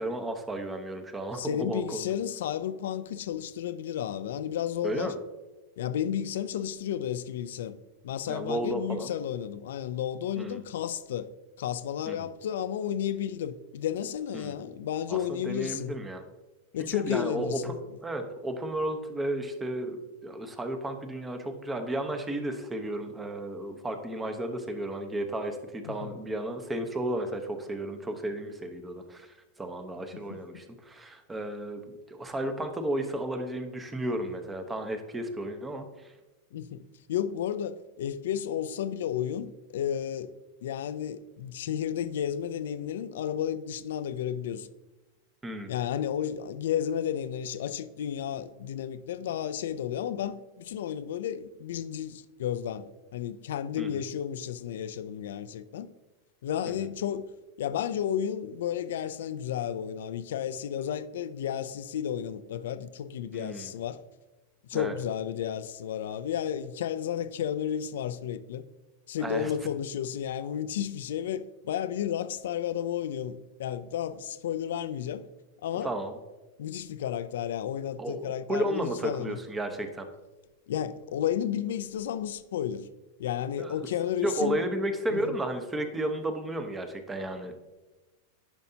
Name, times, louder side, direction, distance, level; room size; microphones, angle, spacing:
voice 1, 0.0-2.0 4.8-5.1 8.3-9.1 10.4-10.6 12.1-12.3 14.3-14.6 15.1-16.2 16.9-17.7 18.0-36.1 45.4-45.7 53.8-53.9 56.7-56.9 63.3-63.7 64.7-65.0 69.2-69.5 75.8-76.2 78.0-80.1 83.6-83.9 84.2-87.5, right 1 dB, 15° right, 0.9 m, -33 dB
voice 2, 1.3-5.1 5.8-7.8 8.0-11.3 11.6-16.0 16.7-17.8 25.9-26.1 30.3-30.4 36.5-40.3 40.6-44.7 45.7-55.9 56.4-57.3 57.6-64.0 64.7-68.6 69.1-75.3 75.6-75.9 76.6-79.4 80.7-82.9 83.2-84.6 85.1-85.4, left 9 dB, 75° left, 0.4 m, -32 dB
10.5 x 5.5 x 2.8 m
hypercardioid pair, 120°, 0 cm